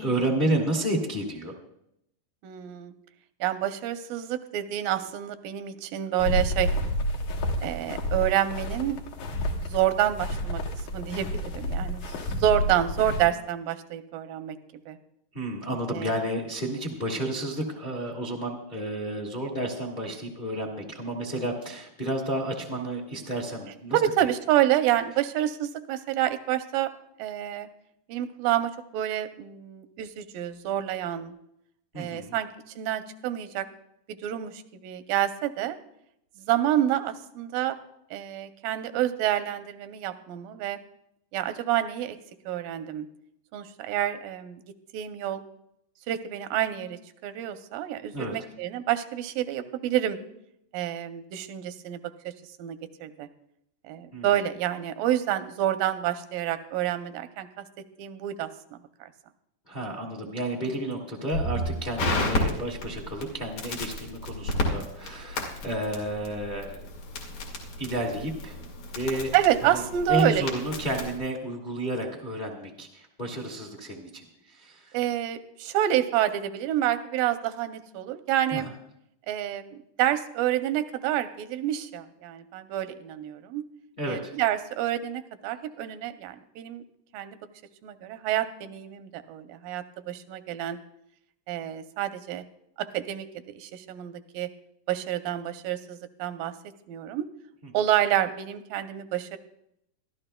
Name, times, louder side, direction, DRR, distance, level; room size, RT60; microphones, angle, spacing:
voice 1, 0.0-1.5 15.3-24.0 31.9-32.4 48.1-48.3 54.1-54.4 59.7-66.9 67.8-68.6 68.9-69.3 69.7-69.8 70.1-75.0 78.5-78.7 84.0-84.3, right 1 dB, 45° left, 1 dB, 0.5 m, -31 dB
voice 2, 2.4-2.9 3.4-6.7 7.6-9.0 9.7-10.6 10.9-12.0 12.4-14.6 14.9-15.0 15.9-16.1 23.9-26.9 27.2-27.7 28.1-31.3 32.0-33.7 34.1-35.8 36.4-37.8 38.1-40.8 41.3-42.2 42.5-43.1 43.5-44.6 44.9-45.4 46.1-50.2 50.7-52.3 52.6-53.3 53.8-57.7 58.0-58.5 59.0-59.1 69.3-70.4 74.9-78.7 79.3-83.6 84.1-86.8 87.1-87.4 87.8-90.8 91.5-92.5 92.8-94.5 94.9-96.5 96.9-97.3 97.7-99.4, right 12 dB, 85° right, 10 dB, 2.4 m, -28 dB
sound 1, 6.2-13.2, equal, 65° left, 2.5 m, -30 dB
Crackle, 61.3-71.2, left 1 dB, 85° left, 3.7 m, -32 dB
25.5 x 12.0 x 2.2 m, 0.77 s
omnidirectional pair, 3.9 m